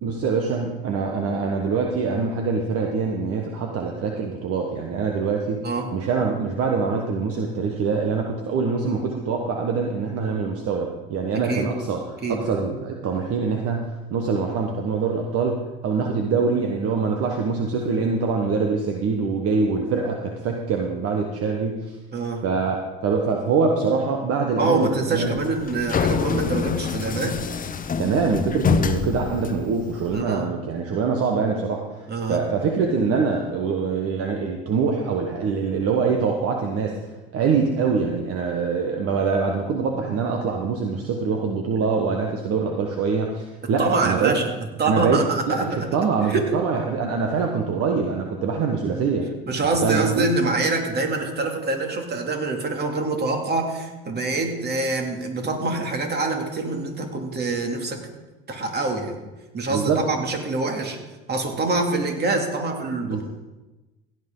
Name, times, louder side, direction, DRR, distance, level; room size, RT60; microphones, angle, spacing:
voice 1, 0.0-5.6 5.9-12.0 12.3-21.9 22.4-25.3 28.0-44.3 44.8-49.3 49.8-50.3 59.7-60.0 63.0-63.2, right 5 dB, 55° right, 2 dB, 1.4 m, -24 dB
voice 2, 22.1-22.5 24.6-27.4 30.1-30.5 32.1-32.4 43.6-44.5 44.8-45.9 46.3-46.5 49.5-58.0 58.5-59.2 59.5-61.0 61.3-63.2, right 3 dB, 35° right, 2 dB, 2.6 m, -25 dB
sound 1, 25.2-30.2, left 6 dB, 30° left, 0.8 m, -26 dB
16.0 x 9.5 x 3.9 m, 1.1 s
hypercardioid pair, 70°, 29 cm